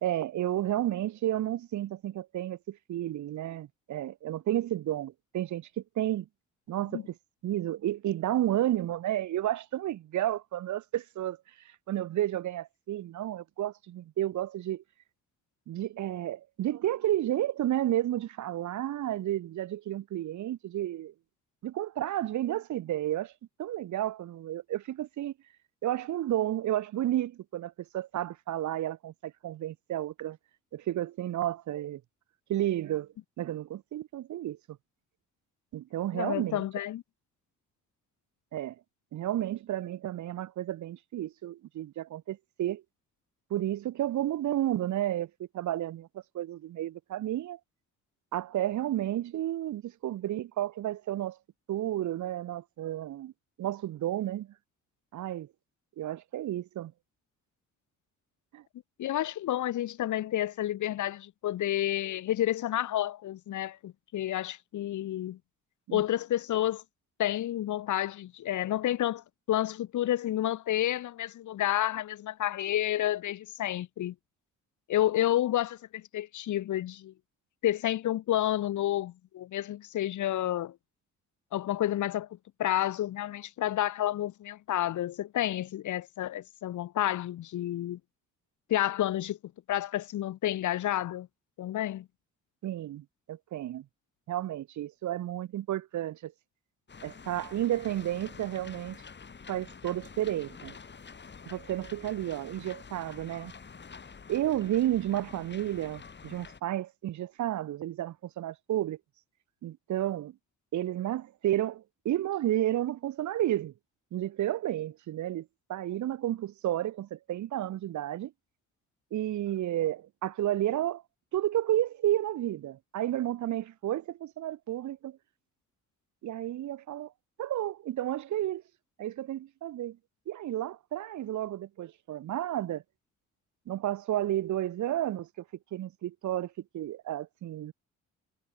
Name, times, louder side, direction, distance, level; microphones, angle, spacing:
voice 1, 0.0-6.3 6.7-7.1 7.4-11.4 11.9-14.8 15.7-21.1 21.6-23.3 23.6-25.3 25.8-30.4 30.7-32.0 32.5-33.1 33.4-34.6 35.7-36.6 38.5-38.7 39.1-42.8 43.5-46.1 46.3-47.6 48.3-51.4 51.7-53.3 53.6-54.5 55.1-55.5 56.0-56.9 58.5-58.6 65.9-66.0 92.6-93.8 94.3-96.3 97.0-99.0 99.5-100.7 101.5-103.5 104.3-109.0 109.6-110.3 110.7-113.7 114.1-118.3 119.1-121.0 121.3-125.2 126.2-127.1 127.4-128.6 129.0-130.0 130.3-132.8 133.7-135.3 135.7-137.7, right 13 dB, 70° right, 1.5 m, -31 dB
voice 2, 36.1-37.0 59.0-65.4 65.9-66.8 67.2-74.1 74.9-77.1 77.6-80.8 81.5-82.3 82.6-88.0 88.7-89.4 89.7-91.3 91.6-92.1, left 13 dB, 75° left, 3.1 m, -30 dB
sound 1, 96.9-106.6, left 5 dB, 35° left, 6.7 m, -48 dB
cardioid pair, 90°, 30 cm